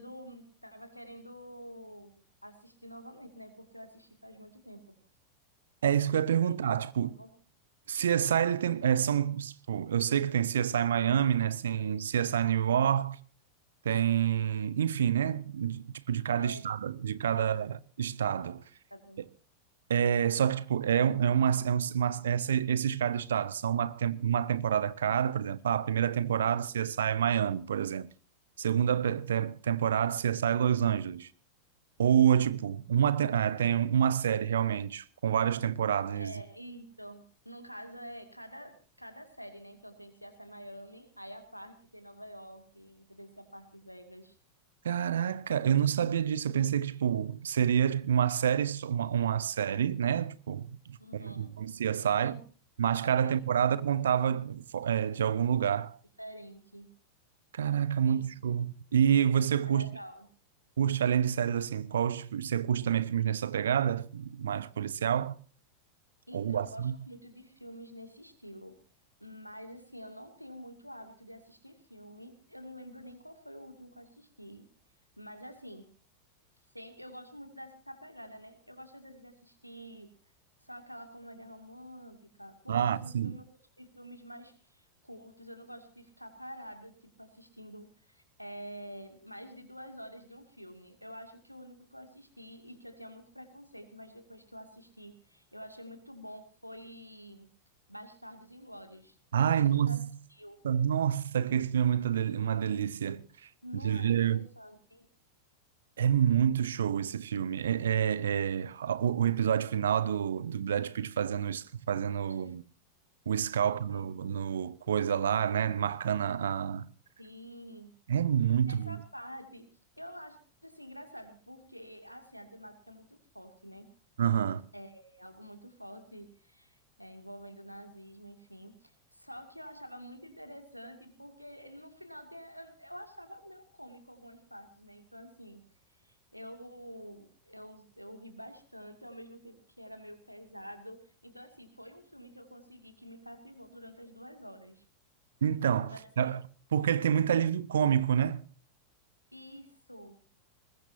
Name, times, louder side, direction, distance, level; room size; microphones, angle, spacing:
voice 1, 0.0-2.1 2.4-5.0 6.4-6.6 7.0-7.3 16.4-16.6 17.4-17.6 18.9-19.3 36.1-44.4 51.0-51.5 52.2-52.4 53.2-53.8 56.2-56.9 58.0-58.3 59.7-60.3 66.3-68.8 69.2-74.7 75.2-75.9 76.7-80.1 80.6-97.5 97.9-100.0 100.3-100.6 103.6-105.1 112.3-112.5 113.6-114.1 117.2-117.9 118.7-119.7 120.0-123.9 124.7-135.6 136.0-144.8 145.9-146.3 149.3-150.2, equal, 90° left, 2.4 m, -48 dB
voice 2, 5.8-7.1 7.9-13.2 13.8-18.6 19.9-28.1 28.6-31.3 32.0-36.3 44.8-52.3 52.8-56.0 57.5-59.9 60.8-65.3 66.3-66.9 82.7-83.4 99.3-100.1 100.6-103.5 103.8-104.4 106.0-112.6 113.3-116.9 118.1-119.0 124.2-124.6 145.4-146.4 146.7-148.4, right 9 dB, 65° right, 0.8 m, -28 dB
21.0 x 20.0 x 2.8 m
figure-of-eight pair, 90°, 0 cm